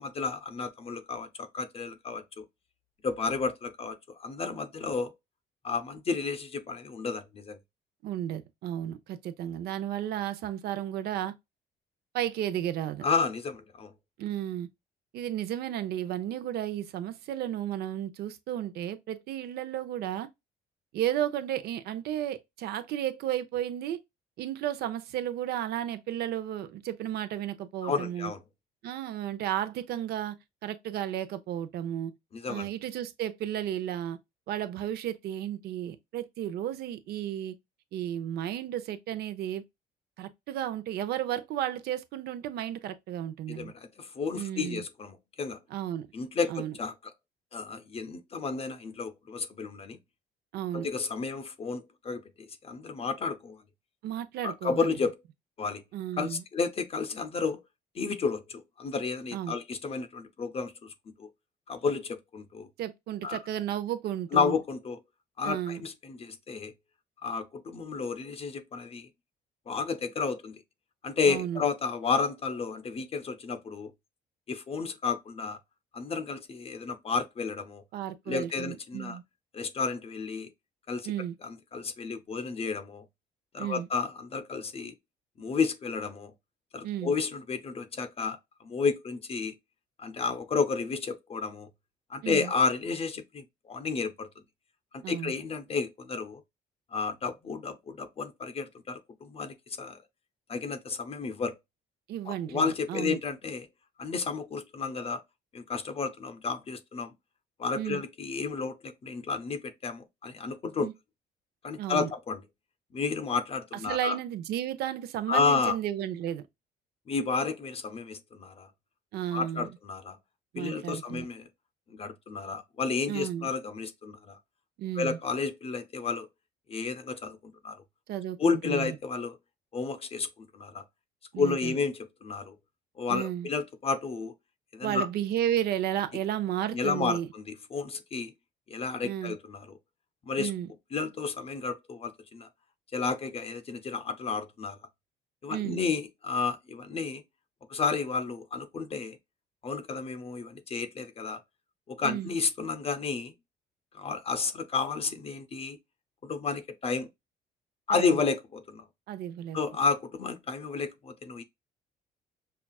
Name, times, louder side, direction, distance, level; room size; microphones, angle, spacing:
voice 1, 0.0-2.4 3.0-5.1 5.6-7.6 13.0-13.9 27.8-28.4 32.3-32.7 43.5-45.6 46.1-47.1 47.5-50.0 50.7-53.6 54.4-55.1 55.6-55.8 56.2-57.6 58.0-60.9 61.2-61.3 61.7-62.7 63.2-63.4 64.3-65.0 65.4-66.7 67.2-69.1 69.7-70.6 71.0-73.9 74.5-75.6 75.9-77.8 78.3-79.2 79.5-80.5 80.9-81.1 81.4-83.0 83.5-84.9 85.4-86.3 86.7-88.4 88.6-89.5 90.0-91.7 92.1-94.3 94.9-96.4 96.9-100.0 100.5-101.5 102.3-103.7 104.0-105.2 105.5-107.1 107.6-110.9 111.6-112.4 112.9-114.2 115.3-115.8 117.1-118.7 119.3-120.2 120.6-121.5 121.9-124.4 125.0-126.3 126.7-127.8 128.4-129.4 129.7-130.8 131.4-132.5 133.0-134.3 134.7-135.1 136.7-138.3 138.7-139.7 140.3-140.5 140.9-142.5 142.9-144.8 145.4-147.2 147.7-149.2 149.6-151.4 151.9-153.3 153.9-155.8 156.2-157.1 157.9-158.8 159.5-161.4, left 4 dB, 35° left, 0.6 m, -31 dB
voice 2, 8.0-11.3 12.1-13.0 14.2-14.7 15.1-20.3 20.9-24.0 24.4-28.3 28.8-30.4 30.6-32.1 32.5-34.2 34.5-37.5 37.9-39.6 40.2-43.7 44.3-44.8 45.7-46.1 46.5-46.8 50.5-50.9 54.0-54.9 55.9-56.4 59.3-59.6 62.8-64.6 65.4-65.8 71.3-71.6 77.9-79.2 81.1-81.3 83.6-83.9 86.8-87.1 92.2-92.5 95.0-95.3 102.1-103.2 107.7-108.0 110.8-110.9 111.8-112.1 113.9-116.4 119.1-119.7 120.5-121.3 123.1-123.5 124.8-125.2 128.1-129.0 131.3-131.8 133.1-133.5 134.8-137.3 139.0-139.4 140.4-140.7 145.5-145.8 152.0-152.3 157.9-158.2 159.1-159.6, right 11 dB, 70° right, 0.7 m, -33 dB
5.6 x 2.3 x 2.3 m
cardioid pair, 110°, 17 cm